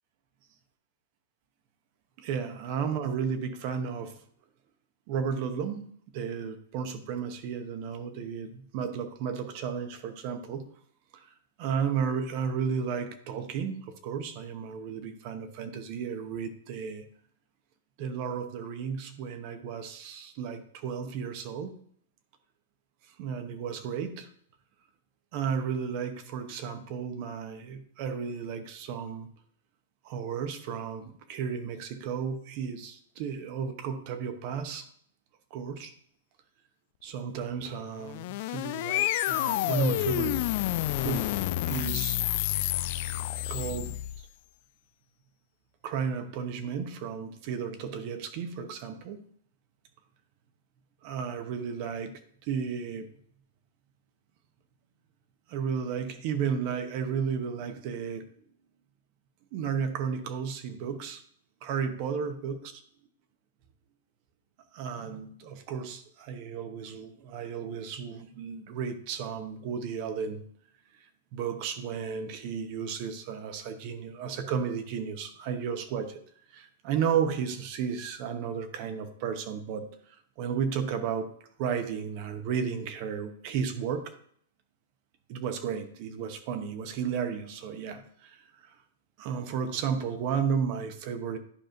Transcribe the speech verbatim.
Yeah, I'm a really big fan of Robert Ludlum, the Born Supremacy, I don't know, the Matlock, Matlock Challenge, for example. I'm a, I really like Tolkien, of course. I am a really big fan of fantasy. I read the, the Lord of the Rings when I was like twelve years old, and it was great. I really like, for example, my I really like some hours from here in Mexico is the Octavio Paz, of course. Sometimes um, one of my favorite is called Crime and Punishment from Fyodor Dostoevsky, for example. I really like the I really like even like I really even like the Narnia Chronicles in books, Harry Potter books, and of course I always I always read some Woody Allen books when he uses as a genius as a comedy genius. I just watch it. I know he's he's another kind of person, but when we talk about writing and reading her his work, it was great. It was funny. It was hilarious. So yeah. Um, for example, one of my favorite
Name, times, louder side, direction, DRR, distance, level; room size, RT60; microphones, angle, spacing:
voice 1, 2.2-4.2 5.1-5.9 6.1-10.6 11.1-11.2 11.6-17.0 18.0-21.8 23.2-24.3 25.3-29.3 30.0-34.9 35.5-35.9 37.0-40.4 41.0-41.3 41.7-42.2 43.5-44.3 45.8-49.2 51.0-53.1 55.5-58.3 59.5-61.2 61.6-62.6 64.7-70.4 71.3-76.2 76.5-79.9 80.4-81.3 81.6-84.1 85.3-88.4 89.2-91.4, right 7 dB, 45° right, 8 dB, 0.9 m, -33 dB
sound 1, 37.9-44.3, left 15 dB, 55° left, 0.3 m, -29 dB
11.5 x 5.0 x 2.6 m, 0.62 s
hypercardioid pair, 115°, 0 cm